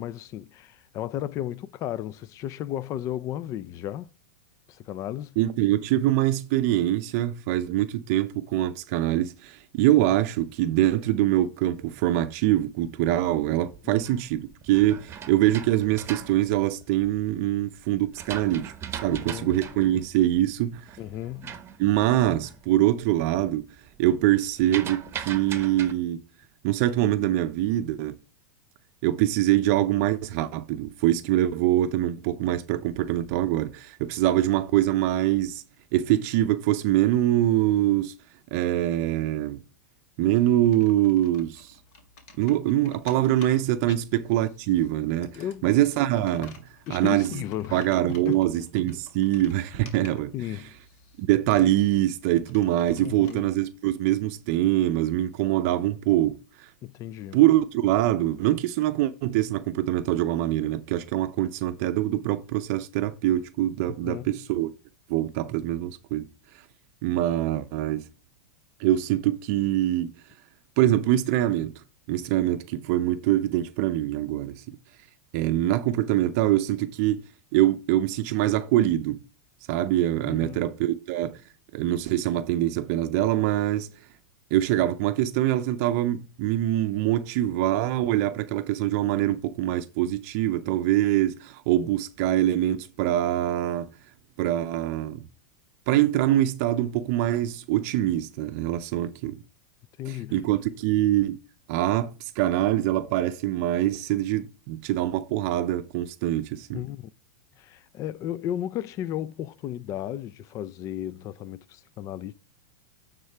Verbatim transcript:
Mas assim, é uma terapia muito cara. Não sei se você já chegou a fazer alguma vez, já? Psicanálise? Então, eu tive uma experiência faz muito tempo com a psicanálise e eu acho que dentro do meu campo formativo, cultural, ela faz sentido, porque eu vejo que as minhas questões elas têm um, um fundo psicanalítico, sabe? Eu consigo reconhecer isso, Uhum. mas, por outro lado, eu percebo que num certo momento da minha vida eu precisei de algo mais rápido. Foi isso que me levou também um pouco mais para comportamental agora. Eu precisava de uma coisa mais efetiva, que fosse menos, é, menos, não- não- a palavra não é exatamente especulativa, né? Eu, Mas essa análise extensiva. vagarosa, extensiva, Sim. detalhista e tudo mais, e Uhum. voltando às vezes para os mesmos temas, me incomodava um pouco. Entendi. Por outro lado, não que isso não aconteça na comportamental de alguma maneira, né? Porque acho que é uma condição até do, do próprio processo terapêutico da, da Uhum. pessoa, voltar para as mesmas coisas. Mas eu sinto que, por exemplo, um estranhamento, um estranhamento que foi muito evidente para mim agora, assim. É, na comportamental, eu sinto que eu, eu me senti mais acolhido, sabe? A, a minha Uhum. terapeuta, eu não sei se é uma tendência apenas dela, mas eu chegava com uma questão e ela tentava me motivar a olhar para aquela questão de uma maneira um pouco mais positiva, talvez, ou buscar elementos para para para entrar num estado um pouco mais otimista em relação àquilo. Entendi. Enquanto que a psicanálise, ela parece mais ser de te dar uma porrada constante, assim. Uhum. É, eu, eu nunca tive a oportunidade de fazer tratamento psicanalítico,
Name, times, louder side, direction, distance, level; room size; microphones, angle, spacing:
voice 1, 0.0-4.1 4.7-5.3 13.8-14.0 19.1-19.6 21.0-21.6 45.4-45.6 46.3-46.5 46.9-48.4 50.3-50.7 53.0-53.4 56.8-57.4 63.9-64.3 80.3-80.6 100.0-100.4 106.7-107.1 107.6-112.3, left 11 dB, 35° left, 0.4 m, -34 dB
voice 2, 5.4-18.7 19.0-21.0 21.8-23.6 24.0-26.2 26.6-28.2 29.0-35.6 35.9-38.1 38.5-39.6 40.2-41.7 42.4-46.5 46.9-47.4 47.7-50.6 51.2-56.7 57.3-64.7 65.1-66.2 67.0-68.1 68.8-70.1 70.8-71.7 72.1-74.6 75.3-77.2 77.5-79.2 79.7-81.4 81.7-83.9 84.5-93.9 94.4-95.2 95.9-99.4 100.1-101.4 101.7-106.8, right 13 dB, 55° right, 0.6 m, -24 dB
sound 1, 13.5-17.3 17.8-22.7 23.0-23.4 23.7-25.9, right 8 dB, 25° right, 1.0 m, -39 dB
Computer keyboard, 40.5-53.4, left 3 dB, 60° left, 2.5 m, -53 dB
9.3 x 3.7 x 4.5 m
hypercardioid pair, 110°, 9 cm